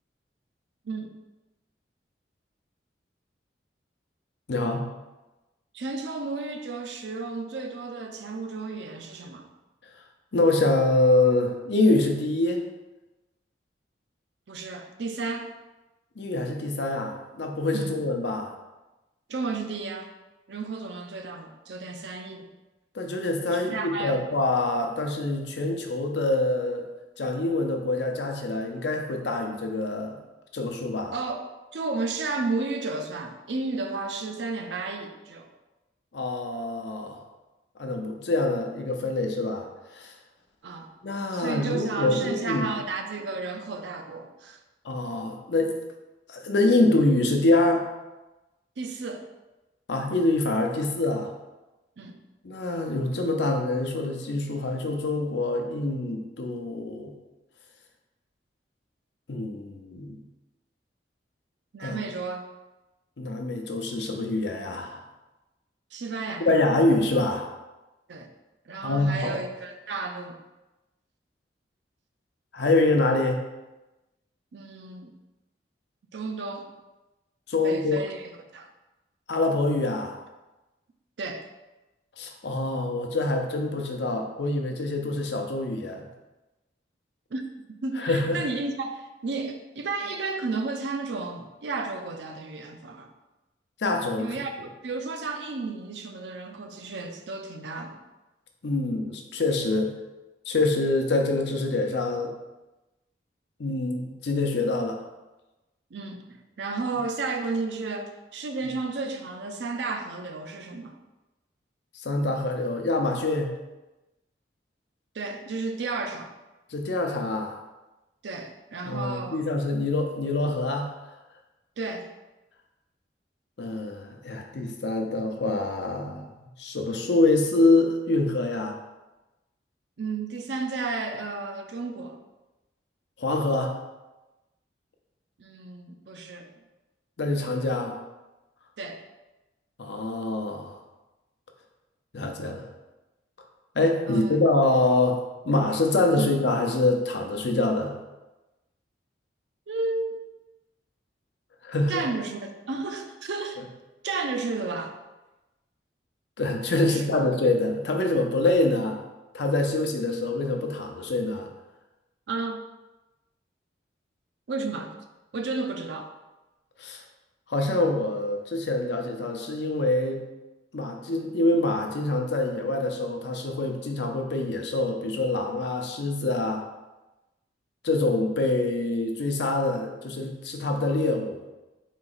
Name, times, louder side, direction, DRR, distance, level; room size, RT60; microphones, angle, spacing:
voice 1, 4.5-4.9 10.3-12.6 16.2-18.5 22.9-26.8 27.2-30.2 30.5-31.1 36.1-37.2 37.8-40.1 41.0-42.7 44.8-45.8 46.3-47.9 49.9-51.3 52.4-57.2 59.3-60.2 61.8-62.0 63.2-65.0 66.5-67.5 68.8-69.4 72.5-73.4 77.5-78.0 79.3-80.2 82.2-86.1 88.0-88.4 93.8-94.4 98.6-99.9 100.5-102.3 103.6-105.0 111.9-113.5 116.7-117.6 118.8-120.9 123.6-126.3 126.6-128.8 133.2-133.7 137.2-138.0 139.8-140.8 142.1-142.6 143.7-147.9 151.6-152.0 156.4-159.0 159.3-161.5 166.8-167.0 167.5-170.2 170.7-176.6 177.8-181.4, left 2 dB, 75° left, 3 dB, 0.6 m, -25 dB
voice 2, 5.7-9.5 14.5-15.5 17.7-17.9 19.3-20.1 20.5-22.5 23.5-24.3 31.1-31.5 31.7-35.5 40.6-40.9 41.3-44.6 48.8-49.2 52.0-52.2 61.7-62.5 65.9-66.6 68.1-68.3 68.7-70.4 74.5-75.1 76.1-76.7 77.6-78.7 81.2-81.4 87.3-87.4 87.7-93.1 94.2-94.5 94.8-98.0 105.9-111.0 115.1-116.3 118.2-119.4 121.8-122.1 130.0-132.2 135.4-136.5 138.8-139.0 144.1-144.4 146.2-146.3 149.7-150.2 151.9-153.6 154.0-154.9 156.9-157.0 162.3-162.6 164.5-164.9 165.3-166.1, right 3 dB, 80° right, 4 dB, 0.5 m, -32 dB
4.1 x 2.9 x 4.0 m, 1.1 s
head